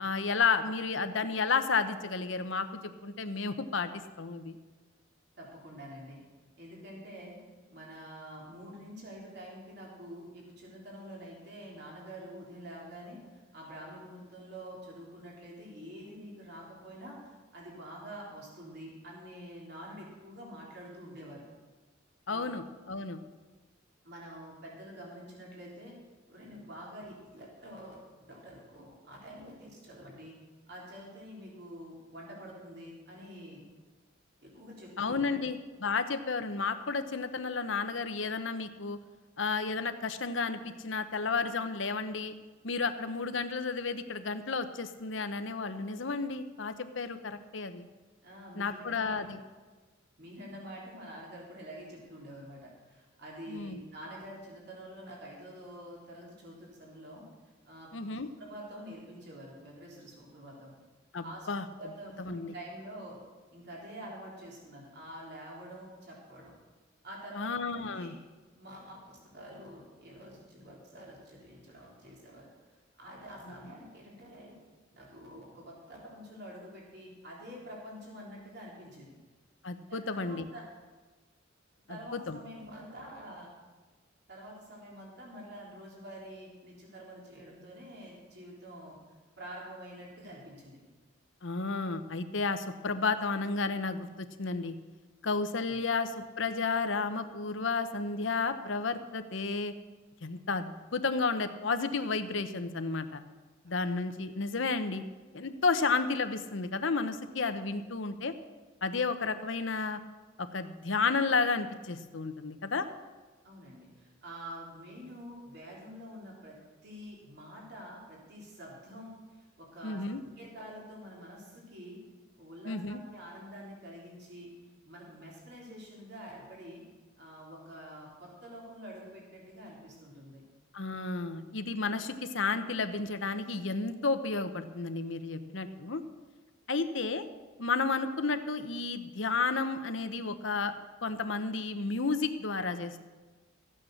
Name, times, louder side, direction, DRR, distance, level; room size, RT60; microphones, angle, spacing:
voice 1, 0.0-4.6 22.3-23.2 35.0-39.0 39.4-42.3 42.6-47.9 48.5-49.4 53.5-53.8 57.9-58.3 61.1-61.6 62.2-62.5 67.4-68.1 79.6-80.5 81.9-82.4 91.4-94.7 95.2-99.7 100.2-103.2 103.6-105.0 105.3-108.3 108.8-110.0 110.4-112.9 119.8-120.2 122.6-123.0 130.7-136.0 136.7-137.2 137.6-140.7 141.0-143.0, left 4 dB, 70° left, 9 dB, 0.9 m, -32 dB
voice 2, 5.4-6.2 6.6-7.4 7.7-21.4 22.3-22.4 24.0-26.0 26.3-30.3 30.7-33.6 34.4-35.4 48.2-49.2 50.2-57.2 57.7-57.9 58.4-60.7 61.2-63.2 63.5-66.5 67.0-68.1 68.6-72.5 73.0-74.6 74.9-79.1 79.9-80.7 81.9-83.5 84.3-89.0 89.4-90.8 95.7-95.8 113.4-116.6 116.8-119.1 119.6-122.0 122.4-124.5 124.9-126.8 127.2-130.4, equal, 55° right, -3 dB, 3.6 m, -47 dB
14.5 x 8.8 x 6.5 m, 1.3 s
head